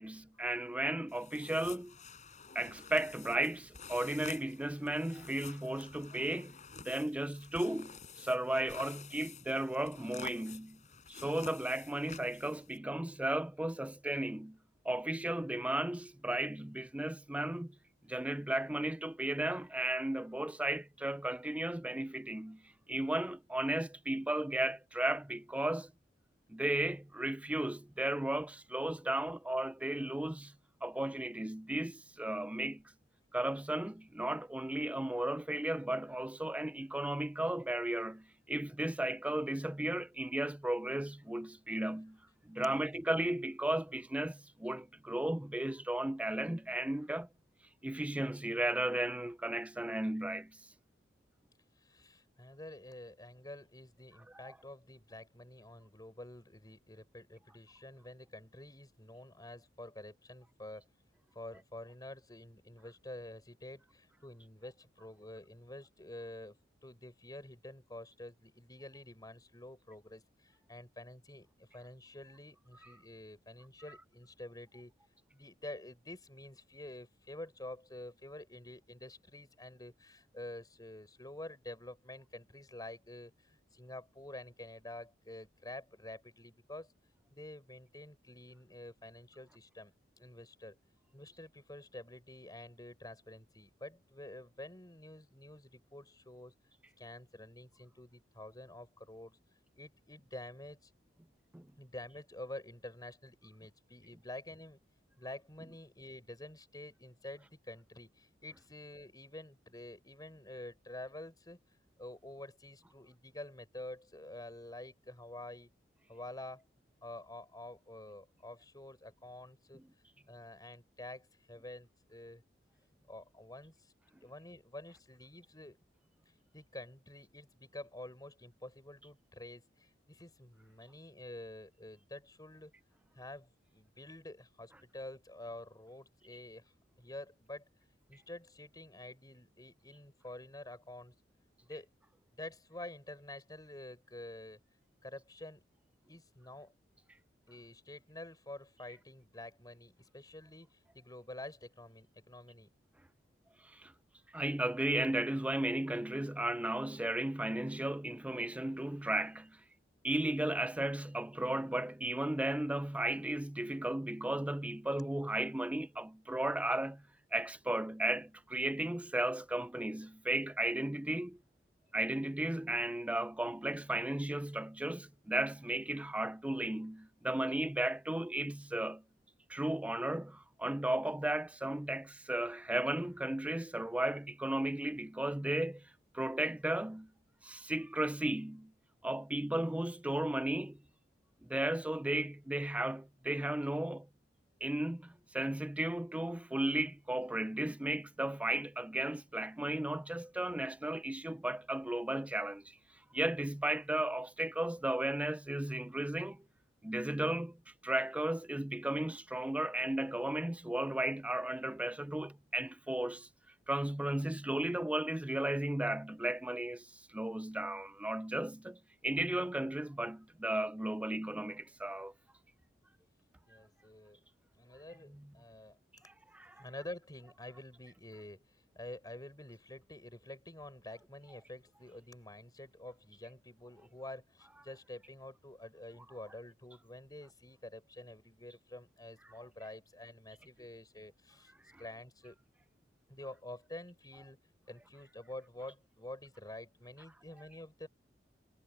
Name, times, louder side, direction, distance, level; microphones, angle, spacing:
voice 1, 0.0-1.9 2.5-10.8 11.1-14.6 14.8-17.7 18.0-25.9 26.5-30.5 30.8-32.8 33.3-42.2 42.5-47.3 47.8-50.6 54.4-54.5 101.5-101.7 153.6-153.9 154.3-159.6 160.0-167.0 167.3-171.4 171.9-179.0 179.5-185.9 186.1-187.1 187.4-188.7 189.0-190.8 191.4-194.1 194.6-202.8 203.1-206.4 206.8-207.6 207.8-213.3 213.7-222.1 226.1-226.6, right 1 dB, 5° right, 0.4 m, -35 dB
sound 1, 1.1-12.8, left 6 dB, 40° left, 5.7 m, -50 dB
voice 2, 51.8-60.9 61.4-66.5 66.8-74.9 75.3-86.9 87.3-90.8 91.1-96.5 97.0-99.4 99.8-100.9 101.8-104.8 105.2-111.6 112.0-115.7 116.1-116.6 117.0-119.8 120.3-122.4 123.1-123.9 124.2-125.8 126.5-132.7 133.2-136.7 137.0-137.6 138.1-141.1 141.7-141.9 142.4-144.6 145.0-145.6 146.1-146.7 147.5-152.7 223.5-224.2 224.5-225.8 226.6-241.5 241.8-242.4 243.1-247.9, left 1 dB, 20° left, 5.3 m, -49 dB
head